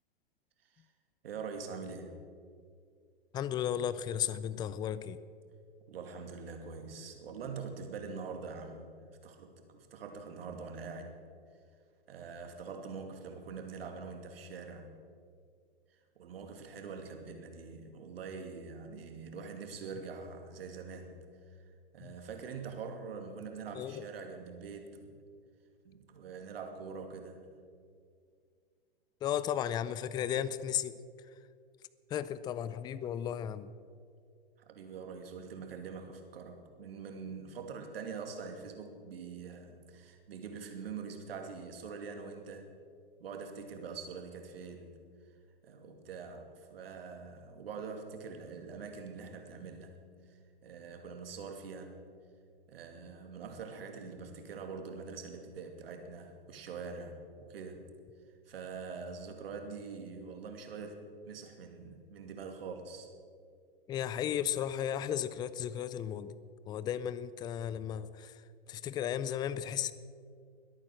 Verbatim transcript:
ايه يا ريس عامل ايه؟ الحمد لله، والله بخير يا صاحبي. انت اخبارك ايه؟ والله الحمد لله كويس. والله انت كنت في بالي النهارده يا عم. افتكرت افتكرتك النهارده وانا قاعد. آه، افتكرت موقف لما كنا بنلعب انا وانت في الشارع، والمواقف الحلوه اللي كانت بينا دي. والله يعني الواحد نفسه يرجع زي زمان. آه، فاكر انت حوار لما كنا بنلعب في اه الشارع جنب البيت ونلعب كوره وكده. اه طبعا يا عم، فاكر دي ايام تتنسي؟ فاكر طبعا حبيبي، والله يا عم. حبيبي يا ريس، قلت ما اكلمك وافكرك. من من فتره للتانيه اصلا الفيسبوك بي بيجيب لي في الميموريز بتاعتي الصوره دي انا وانت. بقعد افتكر بقى الصوره دي كانت فين آه، وبتاع ف... وبقعد افتكر ال- الاماكن اللي احنا بنعملها، آه، كنا بنتصور فيها. آه، من اكتر الحاجات اللي بفتكرها برضو المدرسه الابتدائيه بتاعتنا والشوارع وكده. فالذكريات دي والله مش راضيه تتمسح من من دماغي خالص. هي حقيقي بصراحة، هي احلى ذكريات ذكريات الماضي. هو دايما انت لما تفتكر ايام زمان بتحس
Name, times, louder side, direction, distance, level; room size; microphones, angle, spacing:
voice 1, 1.2-2.2 5.9-8.9 9.2-11.2 12.1-14.9 16.2-25.2 25.8-27.5 34.7-42.7 43.2-45.0 45.6-52.1 52.7-57.9 58.5-63.1, right 5 dB, 70° right, 2.6 m, -44 dB
voice 2, 3.3-5.2 22.0-22.1 23.7-23.9 29.2-31.0 32.1-33.7 63.9-66.3 66.7-68.4 68.7-69.9, left 10 dB, 15° left, 0.4 m, -34 dB
21.5 x 8.9 x 6.3 m
hypercardioid pair, 120°, 30 cm